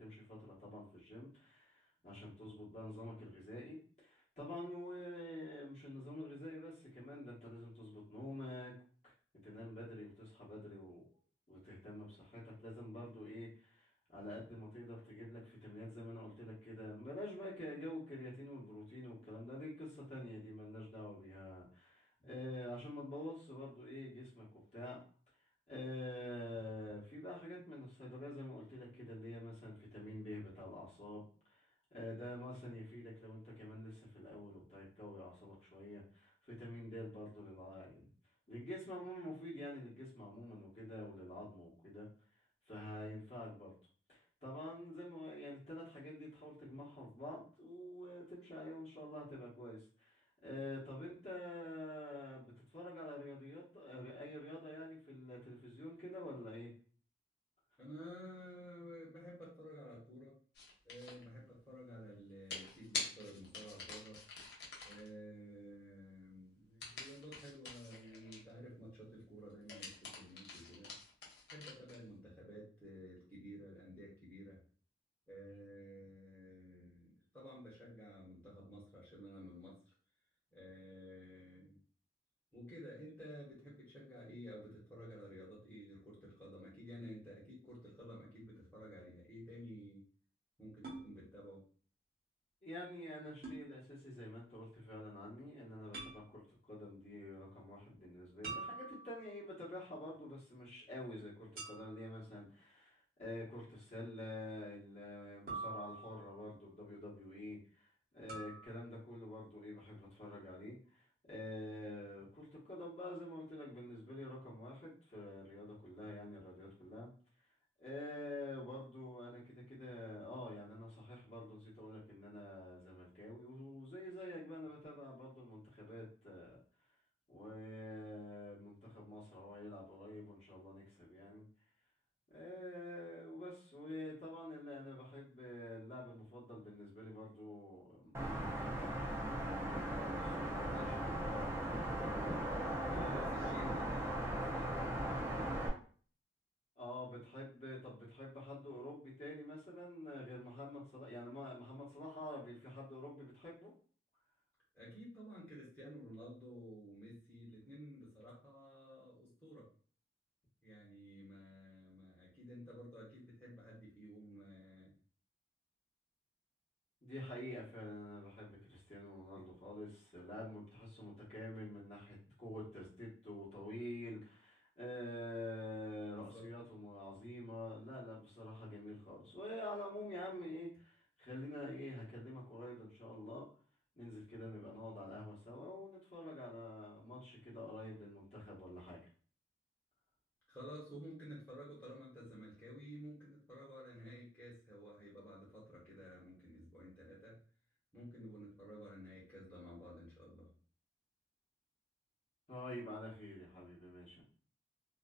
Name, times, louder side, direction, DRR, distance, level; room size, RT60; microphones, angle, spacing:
voice 1, 0.0-8.7 9.0-9.1 9.4-11.0 11.5-24.5 24.7-25.0 25.7-38.1 38.5-42.1 42.7-43.7 44.1-56.7 92.6-117.1 117.8-126.6 127.3-131.5 132.3-139.1 139.7-141.5 142.8-143.2 146.8-153.7 167.0-183.4 184.0-189.0 202.5-204.2, left 1 dB, 40° left, -7 dB, 0.8 m, -48 dB
voice 2, 57.8-60.4 60.8-64.2 64.8-70.9 71.5-74.6 75.3-79.7 80.5-81.8 82.5-90.0 90.6-91.6 140.7-141.0 142.9-145.3 154.7-159.7 160.6-164.9 176.1-176.4 190.5-197.4 197.9-200.5, equal, 10° left, -8 dB, 0.8 m, -53 dB
sound 1, 60.5-61.2 62.5-65.1 66.8-68.6 69.5-72.0, left 3 dB, 70° left, 0.6 m, -47 dB
sound 2, 90.8-91.1 93.4-93.7 95.9-96.2 98.4-99.4 101.6-102.2 105.5-106.4 108.3-108.7, right 3 dB, 50° right, 0.8 m, -46 dB
sound 3, 138.1-145.7, right 1 dB, 15° right, 0.4 m, -38 dB
2.5 x 2.2 x 2.2 m, 0.43 s
head